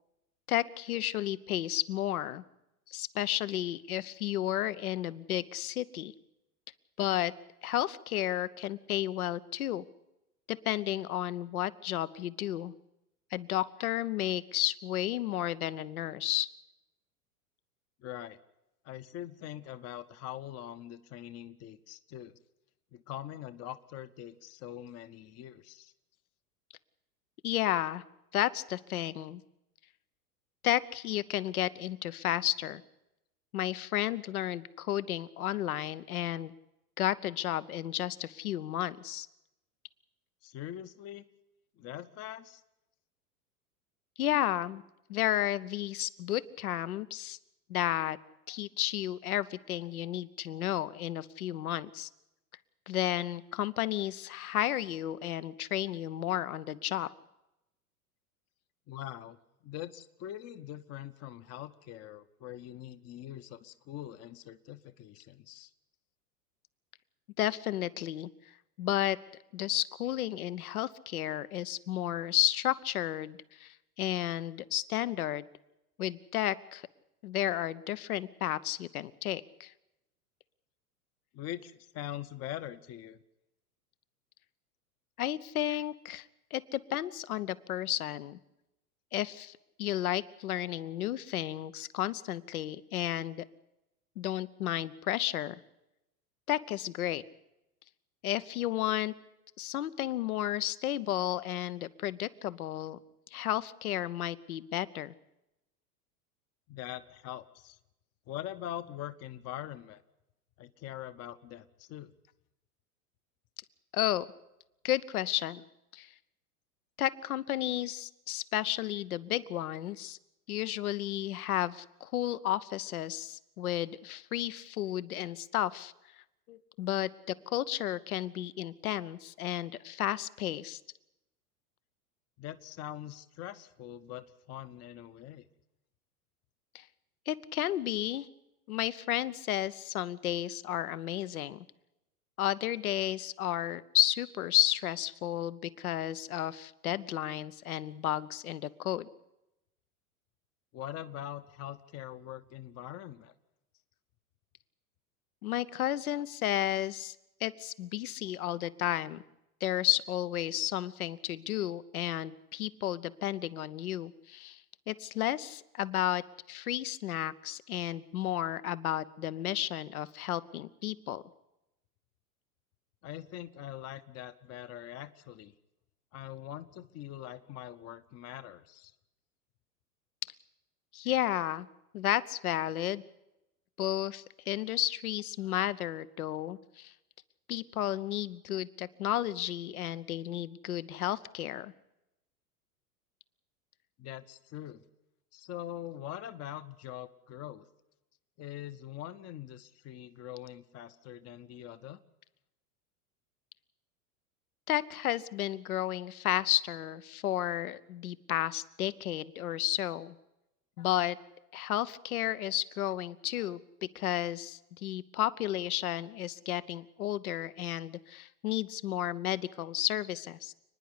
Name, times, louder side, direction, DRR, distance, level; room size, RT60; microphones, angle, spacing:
voice 1, 0.5-2.4 2.9-6.1 7.0-7.3 7.6-9.8 10.5-12.7 13.3-16.5 27.4-28.0 28.3-29.4 30.6-32.8 33.5-36.5 37.0-39.3 44.2-44.8 45.1-47.4 47.7-48.2 48.5-52.1 52.9-57.1 67.4-68.3 68.8-69.2 69.5-75.4 76.0-76.8 77.2-79.7 85.2-88.4 89.1-93.4 94.2-95.6 96.5-97.2 98.2-99.1 99.6-103.0 103.3-105.1 113.9-114.3 114.8-115.6 115.9-116.1 117.0-120.2 120.5-125.9 126.5-127.1 127.5-130.8 136.7-136.8 137.3-138.3 138.7-141.6 142.4-149.1 155.4-157.1 157.4-159.2 159.6-164.6 164.9-166.2 166.5-171.2 180.9-181.7 181.9-183.0 183.8-186.9 187.5-191.7 204.7-210.1 210.8-211.2 211.5-213.6 213.9-220.5, left 13 dB, 70° left, 15 dB, 1.0 m, -32 dB
voice 2, 18.0-18.4 18.8-22.4 22.9-25.9 40.4-41.3 41.8-42.6 58.9-59.4 59.6-65.7 81.3-83.2 106.7-107.8 108.3-110.0 110.6-112.1 132.4-135.4 150.7-153.3 173.0-175.5 176.1-178.9 194.0-194.8 195.3-197.7 198.4-202.0, left 12 dB, 35° left, 12 dB, 1.0 m, -43 dB
29.0 x 10.5 x 9.8 m, 0.91 s
hypercardioid pair, 95°, 45 cm